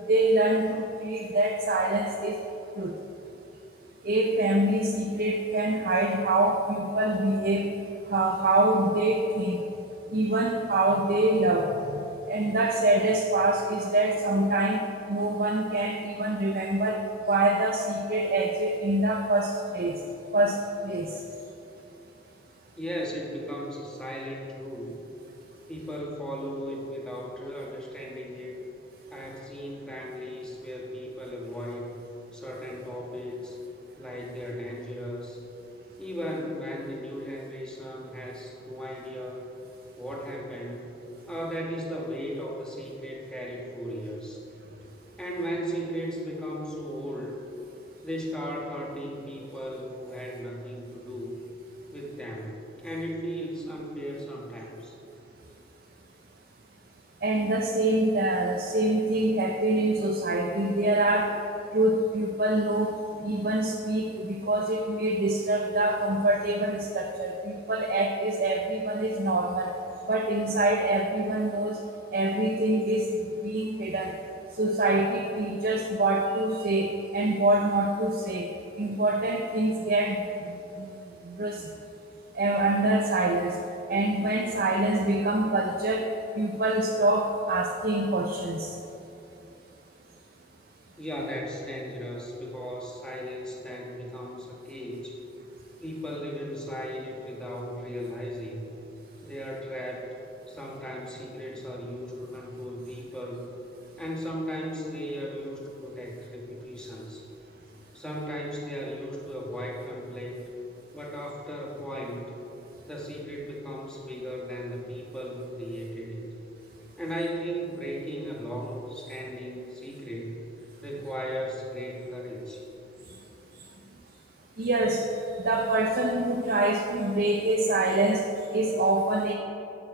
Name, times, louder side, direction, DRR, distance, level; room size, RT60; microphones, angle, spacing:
voice 1, 0.1-2.4 2.8-2.9 4.0-7.8 8.1-9.6 10.1-20.0 20.3-21.1 57.2-61.3 61.7-69.7 70.1-71.8 72.1-73.1 73.4-74.1 74.6-78.5 78.8-80.9 81.2-81.6 82.3-83.6 83.9-86.1 86.4-88.7 124.6-125.1 125.4-128.3 128.5-129.3, right 1 dB, 55° right, 1 dB, 0.6 m, -25 dB
voice 2, 22.8-24.9 25.7-28.6 29.1-32.0 32.3-33.6 34.0-35.4 36.0-39.5 40.0-40.9 41.3-44.4 45.2-47.4 48.0-51.4 51.9-54.9 91.0-95.2 95.8-98.7 99.2-100.1 100.5-103.5 104.0-107.3 107.9-110.4 110.9-112.3 112.9-116.2 117.0-120.4 120.8-122.7, equal, 5° left, -3 dB, 1.5 m, -36 dB
12.0 x 7.0 x 4.8 m, 3.0 s
head